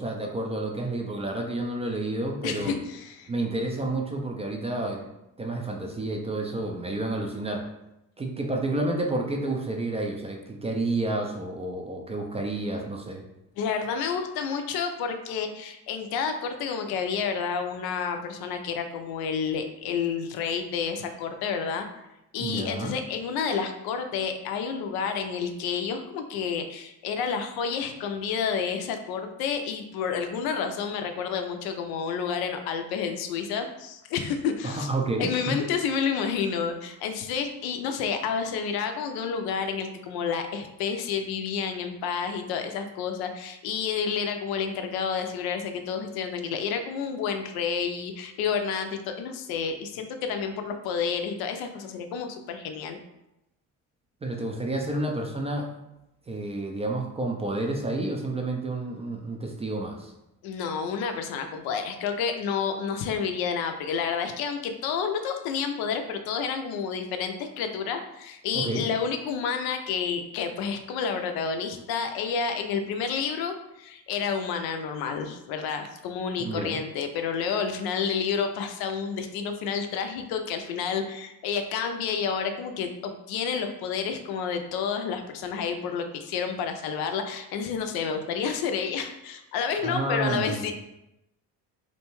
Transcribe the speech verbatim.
O sea, de acuerdo a lo que has leído, porque la verdad que yo no lo he leído, pero me interesa mucho porque ahorita temas de fantasía y todo eso me ayudan a alucinar. ¿Qué, qué particularmente por qué te gustaría ir ahí? O sea, ¿qué, qué harías o, o- o qué buscarías? No sé. La verdad me gusta mucho porque en cada corte como que había, ¿verdad? Una persona que era como el, el rey de esa corte, ¿verdad? Y entonces Ya. en una de las cortes hay un lugar en el que ellos como que era la joya escondida de esa corte y por alguna razón me recuerda mucho como a un lugar en los Alpes en Suiza. Ah, ok. En mi mente así me lo imagino. Entonces, y no sé, a veces miraba como que un lugar en el que como las especies vivían en paz y todas esas cosas. Y él era como el encargado de asegurarse que todos estuvieran tranquilos. Y era como un buen rey y gobernante y todo. Y no sé, y siento que también por los poderes y todas esas cosas sería como súper genial. ¿Pero te gustaría ser una persona, eh, digamos, con poderes ahí o simplemente un, un- un testigo más? No, una persona con poderes. Creo que no, no serviría de nada, porque la verdad es que aunque todos, no todos tenían poderes, pero todos eran como diferentes criaturas, Ok. y la única humana que, que pues es como la protagonista, ella en el primer libro era humana normal, ¿verdad? Común y Ya. corriente, pero luego al final del libro pasa un destino final trágico que al final ella cambia y ahora como que obtiene los poderes como de todas las personas ahí por lo que hicieron para salvarla. Entonces, no sé, me gustaría ser ella. A la vez no, pero a la vez Ah, sí.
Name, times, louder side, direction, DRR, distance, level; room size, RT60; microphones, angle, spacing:
voice 1, 0.0-2.7 3.3-5.1 5.4-7.6 8.2-13.2 22.4-23.0 34.6-35.5 54.2-55.7 56.3-60.1 68.5-68.9 76.4-76.8 89.8-90.7, right 2 dB, 20° right, 1 dB, 0.3 m, -30 dB
voice 2, 2.4-3.3 13.6-21.9 22.3-34.9 35.2-53.0 60.4-90.7, left 6 dB, 75° left, 6 dB, 0.5 m, -30 dB
2.6 x 2.2 x 3.0 m, 0.89 s
supercardioid pair, 85°, 37 cm